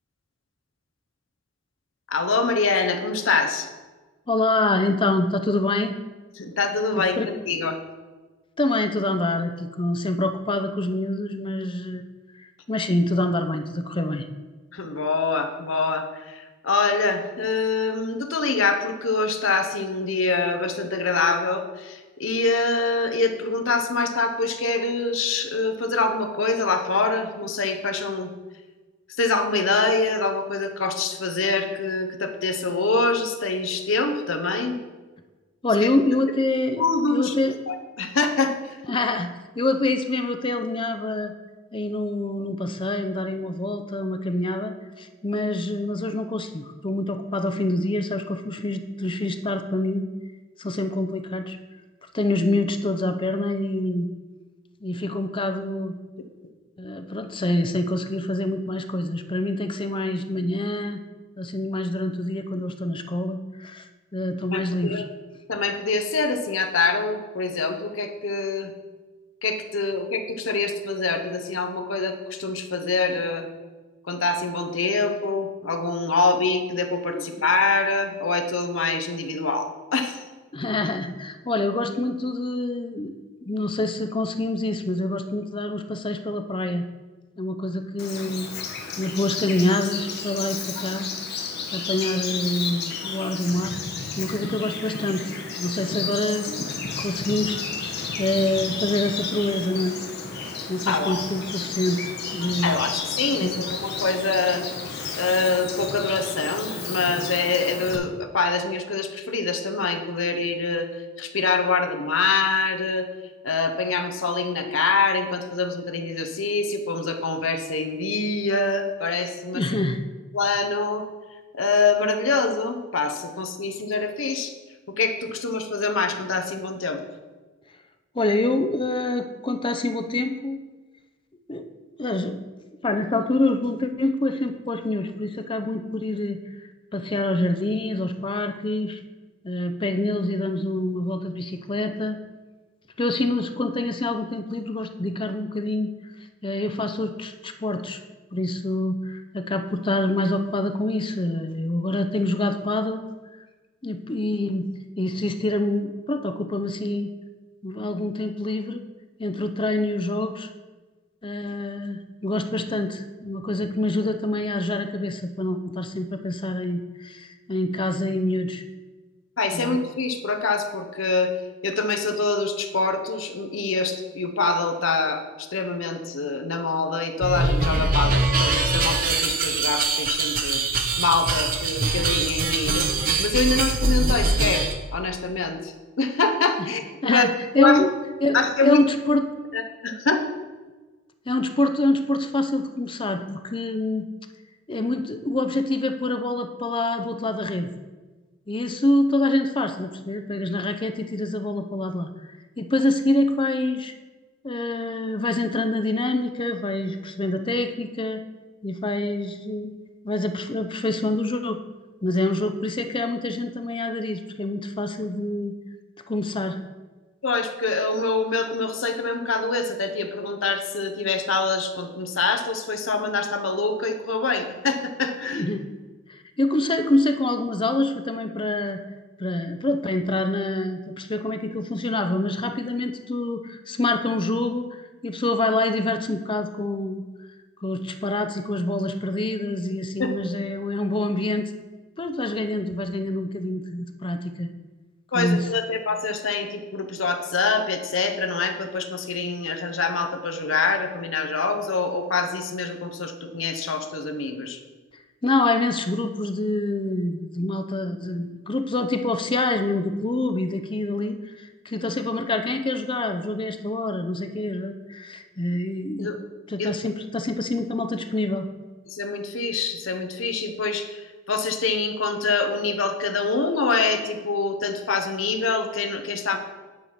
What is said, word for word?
Alô, Mariana, como estás? Olá, então, está tudo bem? Está tudo bem Por- contigo? Também tudo a andar aqui, com, sempre ocupada com os miúdos, mas, eh, mas sim, tudo a andar bem, tudo a correr bem. Boa, boa. Olha, hum, estou-te a ligar porque hoje está assim um dia bastante agradável e eh, ia-te perguntar se mais tarde depois queres eh, fazer alguma coisa lá fora. Não sei quais são, se tens alguma ideia de alguma coisa que gostes de fazer que, que te apeteça hoje, se tens tempo também. Se Olha, queres eu, eu até, eu todos. até, eu até isso mesmo, eu até alinhava aí num, num passeio, dar aí uma volta, uma caminhada, mas, mas hoje não consigo. Estou muito ocupada ao fim do dia, sabes que os fins, os fins de tarde para mim são sempre complicados, porque tenho os miúdos todos à perna e, e fico um bocado. Eh, pronto, sem, sem conseguir fazer muito mais coisas. Para mim tem que ser mais de manhã, assim, mais durante o dia, quando eles estão na escola, eh, estão mais livres. Também podia ser assim à tarde, por exemplo, o que é que, o que é que te, o que é que tu gostarias de fazer? Tens assim alguma coisa que costumes fazer eh, quando está assim bom tempo? Algum hobby que dê para participar? Ou é tudo mais individual? Olha, eu gosto muito de. Não sei se conseguimos isso, mas eu gosto muito de dar uns passeios pela praia. É uma coisa que, umas boas caminhadas para lá e para cá, para apanhar eh, o ar do mar. É uma coisa que eu gosto bastante. Não sei se agora conseguimos eh, fazer essa proeza, não é? Não sei se Ah, tem sido suficiente. ah, eu de- acho que sim, isso é uma coisa eh, de pouca duração, mas é, é de- pá, é das minhas coisas preferidas também, poder ir eh, respirar o ar do mar, eh, apanhar um solinho na cara enquanto fazemos um bocadinho de exercício, pomos a conversa em dia, parece-me assim um plano eh, maravilhoso. Pá, se conseguíssemos era fixe. O que é que tu costumas fazer mais quando está assim bom tempo? Olha, eu, eh, quando está assim bom tempo, eh, pá, nesta altura, o bom tempo é sempre para os miúdos, por isso acabo muito por ir eh, passear aos jardins, aos parques, eh, pego neles e damos uma volta de bicicleta, porque eu assim, nos- quando tenho assim algum tempo livre, gosto de dedicar-me um bocadinho, eh, eu faço outros desportos, por isso acabo por estar mais ocupada com isso. Eh, Eu agora tenho jogado pádel e, e, e isso, isso tira-me, pronto, ocupa-me assim algum tempo livre entre o treino e os jogos. Eh, gosto bastante. Uma coisa que me ajuda também a arejar a cabeça, para não estar sempre a pensar em, em casa e em miúdos. Pá, isso é muito fixe, por acaso, porque eu também sou toda dos desportos e, este, e o pádel está extremamente eh, na moda e toda a gente joga pádel. Portanto, isso é uma coisa fixe para jogar, porque tem sempre malta que, que adivinha em mim. Mas eu ainda não experimentei sequer, honestamente. Mas É eu acho, um, é, acho que é é um muito. desporto, é um desporto, é um desporto fácil de começar, porque hum, é muito, o objetivo é pôr a bola para lá do outro lado da rede. E isso toda a gente faz, estás a perceber? Pegas na raquete e tiras a bola para o lado de lá. E depois a seguir é que vais, eh, vais entrando na dinâmica, vais percebendo a técnica e vais, eh, vais aperfei- aperfeiçoando o jogo. Mas é um jogo, por isso é que há muita gente também a aderir, porque é muito fácil de, de começar. Pois, porque o meu, o meu, o meu receio também é um bocado esse. Até te ia perguntar se tiveste aulas quando começaste ou se foi só mandaste à maluca e correu bem. Eu comecei, comecei com algumas aulas, foi também para, para, pronto, para entrar na, para perceber como é que aquilo funcionava, mas rapidamente tu se marca um jogo e a pessoa vai lá e diverte-se um bocado com, com os disparates e com as bolas perdidas e assim, mas é, um- é um bom ambiente. Depois vais ganhando, vais ganhando um bocadinho de, de prática com Pois, isso. aquilo até vocês têm tipo grupos de WhatsApp, etcétera, não é? Para depois conseguirem arranjar malta para jogar, combinar jogos, ou, ou fazes isso mesmo com pessoas que tu conheces, só os teus amigos? Não, há imensos grupos de, de malta, de grupos ou tipo oficiais, mesmo do clube e daqui e dali, que estão sempre a marcar quem é que quer jogar, o jogo é esta hora, não sei o quê. Eh, E, e, portanto, está sempre, está sempre assim muita malta disponível. Isso é muito fixe, isso é muito fixe. E depois vocês têm em conta o nível de cada um, ou é tipo, tanto faz o nível, quem, quem está.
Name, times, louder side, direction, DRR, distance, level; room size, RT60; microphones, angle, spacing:
voice 1, 2.1-3.7 6.4-7.8 14.7-28.3 29.2-34.8 35.8-35.9 36.8-37.3 37.7-38.8 64.5-65.1 65.5-68.7 69.4-73.5 74.1-80.2 100.9-101.2 102.6-104.7 105.2-110.9 111.2-113.1 113.4-119.6 120.3-121.0 121.5-124.5 124.9-127.0 169.4-171.4 171.6-180.6 181.0-182.9 183.2-187.3 187.6-187.8 188.3-189.2 189.5-190.3 217.2-225.5 240.0-240.1 245.1-254.6 266.0-266.2 266.6-266.9 268.9-276.4, left 4 dB, 80° left, 7 dB, 0.9 m, -25 dB
voice 2, 4.3-6.0 6.9-7.3 8.6-12.1 12.4-14.3 35.6-36.8 37.1-37.6 38.9-41.3 41.7-50.0 50.6-51.6 52.1-54.1 54.8-56.0 56.8-61.0 61.4-63.9 64.1-65.0 77.1-77.5 80.5-83.1 83.5-86.9 87.4-88.5 89.0-91.1 91.7-93.8 94.2-96.7 97.0-97.6 97.9-100.1 100.7-102.8 103.3-103.6 119.5-120.0 128.1-130.6 131.5-131.6 132.0-132.4 132.8-136.4 136.9-139.0 139.4-142.2 143.0-145.9 146.4-148.0 148.3-153.0 153.8-154.7 155.0-157.1 157.6-158.8 159.2-160.5 161.2-168.6 169.5-169.8 187.0-187.9 188.2-189.3 191.3-194.0 194.7-197.7 198.5-202.1 202.6-203.9 204.4-208.2 208.6-209.7 210.0-211.6 212.0-215.5 216.1-216.6 225.3-225.6 226.1-228.8 229.2-234.7 235.0-237.0 237.6-241.5 242.0-244.5 245.1-245.5 255.2-266.1 266.5-268.5, left 2 dB, 25° left, 8 dB, 0.6 m, -26 dB
Bird vocalization bird call bird song, 88.0-108.0, left 5 dB, 55° left, 1.0 m, -32 dB
sound 1, 177.2-184.7, right 3 dB, 45° right, 0.9 m, -23 dB
9.6 x 4.7 x 5.8 m, 1.3 s
head